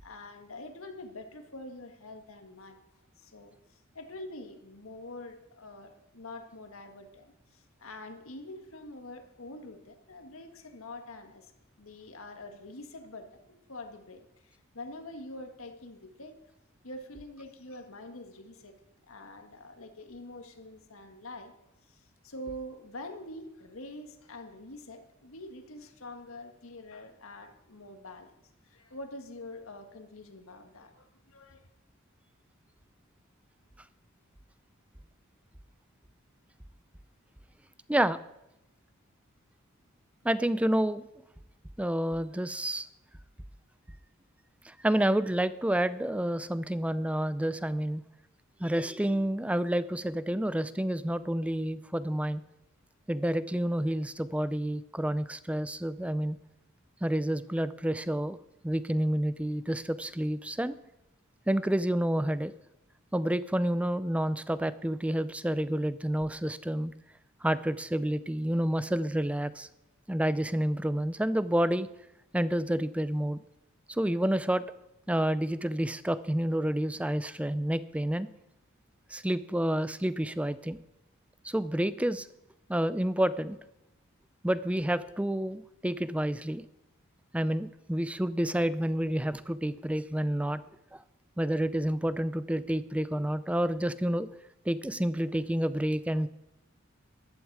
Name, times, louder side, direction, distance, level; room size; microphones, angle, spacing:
voice 1, 0.0-2.8 3.2-11.5 11.8-16.4 16.8-18.8 19.1-21.5 21.8-28.3 28.6-31.7, left 1 dB, 70° left, 1.7 m, -45 dB
voice 2, 37.9-38.2 40.2-41.0 41.8-42.9 44.6-48.0 48.6-52.4 53.1-56.4 57.0-58.4 58.6-60.7 61.5-62.5 63.1-66.9 67.4-69.7 70.1-71.9 72.3-73.4 73.9-74.6 75.1-78.3 79.1-80.8 81.4-82.3 82.7-83.6 84.4-86.6 87.3-90.6 90.9-91.0 91.4-94.3 94.7-96.3, right 1 dB, 5° right, 0.4 m, -29 dB
14.5 x 11.5 x 4.8 m
head